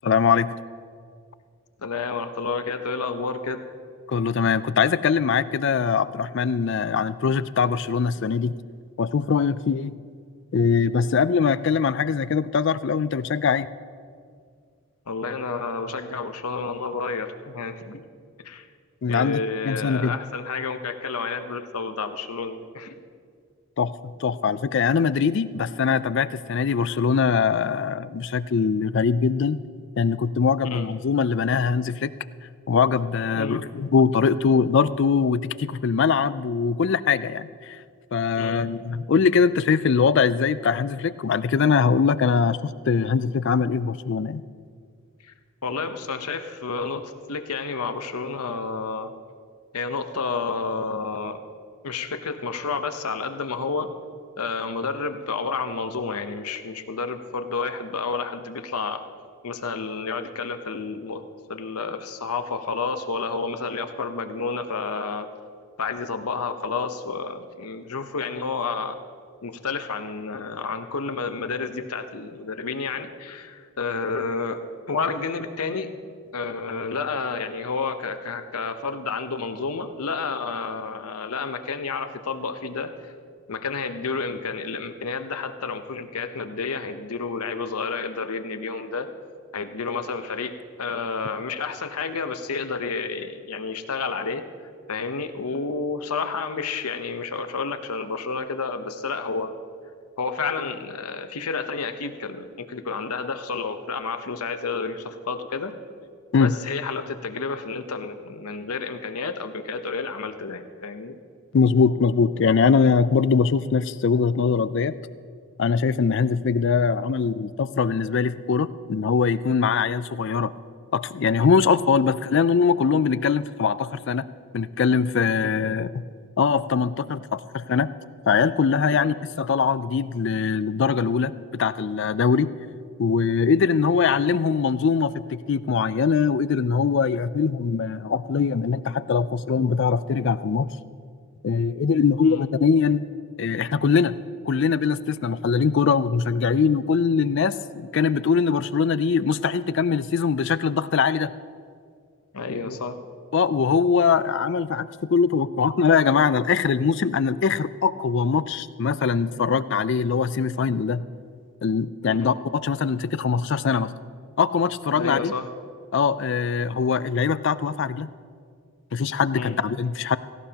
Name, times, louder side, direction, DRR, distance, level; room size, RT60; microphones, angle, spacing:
voice 1, 0.0-0.5 4.1-8.5 9.0-9.9 10.5-13.7 19.0-19.4 19.6-20.1 23.8-29.6 30.0-32.1 32.7-37.8 38.1-44.4 106.3-106.5 111.5-114.9 115.6-120.5 120.9-124.3 124.5-125.9 126.4-127.9 128.3-132.5 133.0-140.7 141.4-143.0 143.4-144.2 144.5-151.3 152.5-152.8 153.3-161.0 161.6-163.9 164.4-165.3 165.9-168.1 168.9-170.2, left 6 dB, 55° left, 16 dB, 0.3 m, -22 dB
voice 2, 1.8-3.7 15.1-18.0 18.4-18.7 19.1-22.9 30.6-30.9 33.3-33.6 38.4-38.6 45.2-45.3 45.6-49.1 49.7-51.4 51.8-53.9 54.4-59.0 59.4-61.2 61.5-65.3 65.8-69.0 69.4-74.6 74.9-75.9 76.3-82.9 83.5-89.1 89.5-94.4 94.9-99.5 100.2-105.7 106.4-111.2 125.4-125.6 129.0-129.1 142.2-142.5 152.3-153.0 159.4-159.5 162.0-162.3 164.9-165.5 169.3-169.6, left 4 dB, 90° left, 8 dB, 0.8 m, -30 dB
17.0 x 16.5 x 2.9 m, 2.1 s
head